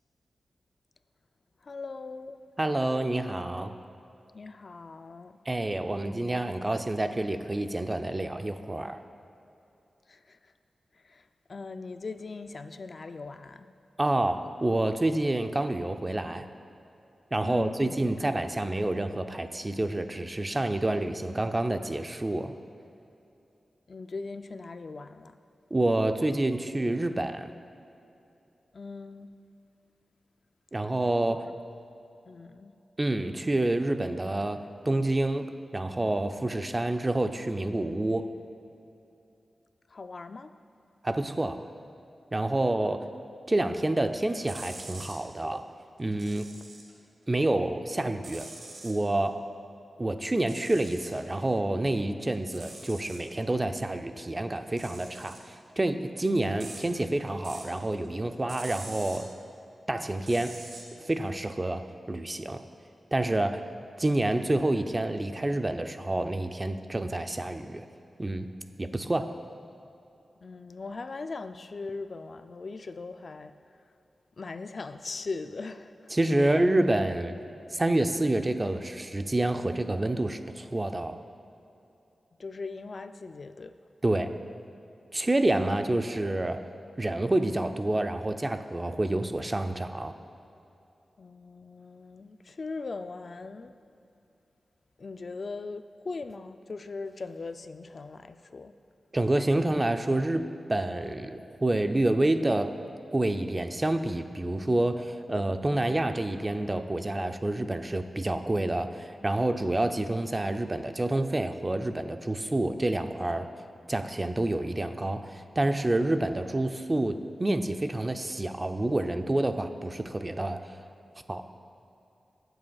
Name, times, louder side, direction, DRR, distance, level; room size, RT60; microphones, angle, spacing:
voice 1, 1.6-2.4 4.3-5.4 6.0-6.2 10.1-10.5 10.9-13.7 17.4-18.6 23.9-25.4 28.7-29.3 31.3-31.5 32.3-32.7 39.9-40.5 70.4-73.5 74.4-76.7 82.4-83.7 91.2-93.7 95.0-98.8 105.8-106.0 107.2-107.3, left 3 dB, 50° left, 10 dB, 0.4 m, -40 dB
voice 2, 2.6-3.8 5.5-9.0 14.0-16.5 17.3-22.5 25.7-27.5 30.7-31.4 33.0-38.3 41.0-41.6 42.3-43.1 43.5-45.6 46.0-46.5 47.3-48.5 48.8-49.4 50.0-59.3 59.9-60.6 61.0-62.6 63.1-63.6 64.0-67.8 68.2-68.5 68.8-69.3 76.1-77.3 77.7-81.2 84.0-84.3 85.1-86.6 87.0-90.1 99.1-102.7 103.1-113.5 113.9-120.8 121.3-121.4, right 1 dB, 20° right, 8 dB, 0.5 m, -28 dB
sound 1, 44.0-45.2 46.0-47.0 47.3-49.0 50.3-51.2 51.6-53.3 54.6-57.8 58.0-59.3 60.1-60.8, right 2 dB, 65° right, 1.4 m, -46 dB
20.0 x 7.7 x 2.4 m, 2.8 s
wide cardioid pair, 125°, 0 cm